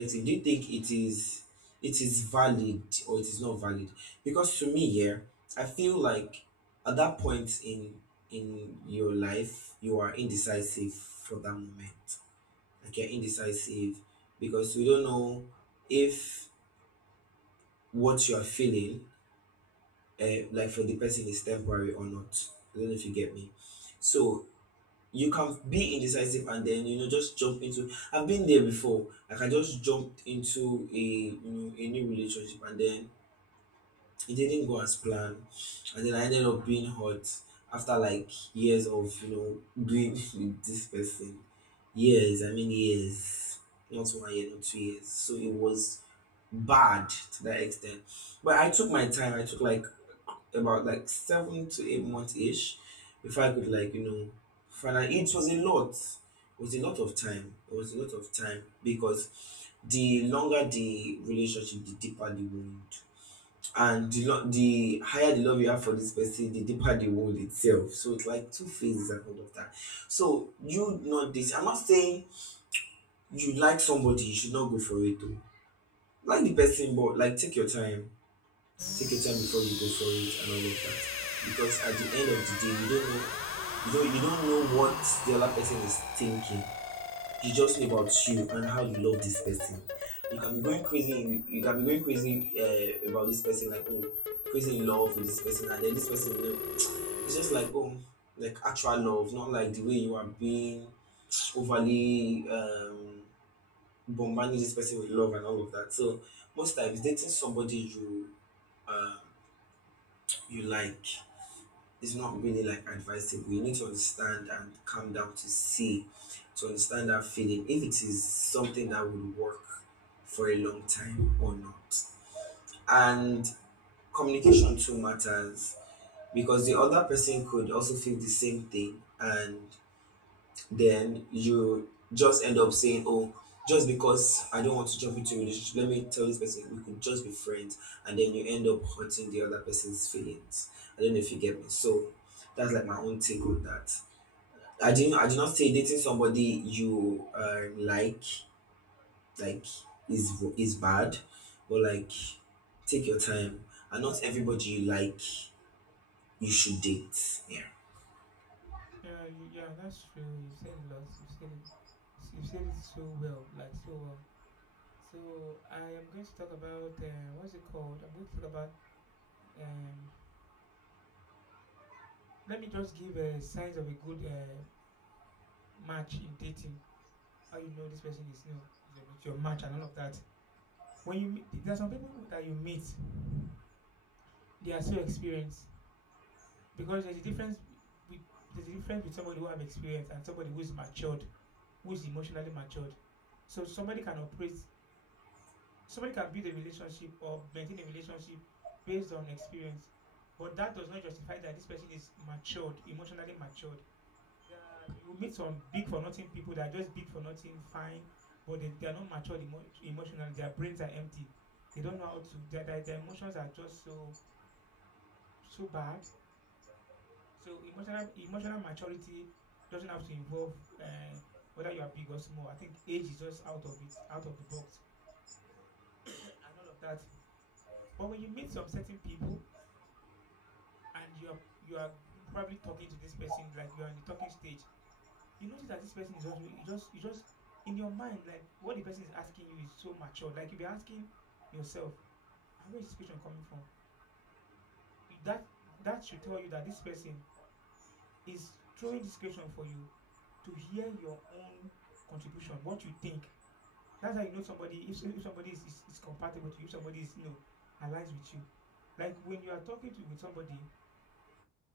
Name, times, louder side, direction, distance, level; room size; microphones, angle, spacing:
voice 1, 0.0-1.4 1.8-5.2 5.6-6.3 6.8-7.9 8.3-9.5 9.8-11.9 12.9-13.9 14.4-15.4 15.9-16.4 17.9-19.0 20.2-22.5 22.7-24.4 25.1-33.0 34.3-37.4 37.7-41.4 41.9-43.5 43.9-46.0 46.5-49.9 50.3-54.3 54.7-56.1 56.6-62.8 63.3-63.4 63.7-72.9 73.3-75.4 76.2-78.0 79.0-81.0 81.4-83.3 83.8-86.6 87.4-94.0 94.5-97.0 97.3-98.0 98.4-100.9 101.3-103.2 104.1-108.3 108.9-109.2 110.3-111.5 112.0-119.8 120.3-123.5 124.1-129.7 130.7-131.8 132.1-133.3 133.6-142.1 142.4-144.0 144.6-148.4 149.4-149.8 150.1-152.3 152.9-155.5 156.4-157.7 158.7-158.9 171.9-172.1 227.7-227.8, right 3 dB, 70° right, 1.0 m, -30 dB
sound 1, 78.8-97.7, left 6 dB, 45° left, 0.6 m, -37 dB
voice 2, 159.0-161.7 162.2-164.2 165.0-168.7 169.5-170.1 172.5-174.7 175.7-176.8 177.5-180.2 181.0-183.6 184.3-184.4 184.6-185.6 186.7-187.7 188.1-188.2 188.5-191.2 191.8-193.0 193.5-194.6 195.9-198.4 198.9-199.9 200.4-203.8 204.5-208.0 208.5-211.3 211.7-214.1 215.4-216.0 217.4-219.2 219.7-221.2 221.6-224.8 226.0-227.1 228.0-229.4 230.9-231.3 231.6-234.6 235.4-237.2 237.7-241.0 241.5-241.9 242.6-243.6 245.1-247.2 248.3-249.9 250.4-251.7 252.1-253.2 254.0-257.4 257.8-258.4 259.0-260.6, right 2 dB, 55° right, 1.5 m, -43 dB
3.4 x 2.1 x 2.7 m
cardioid pair, 90°, 30 cm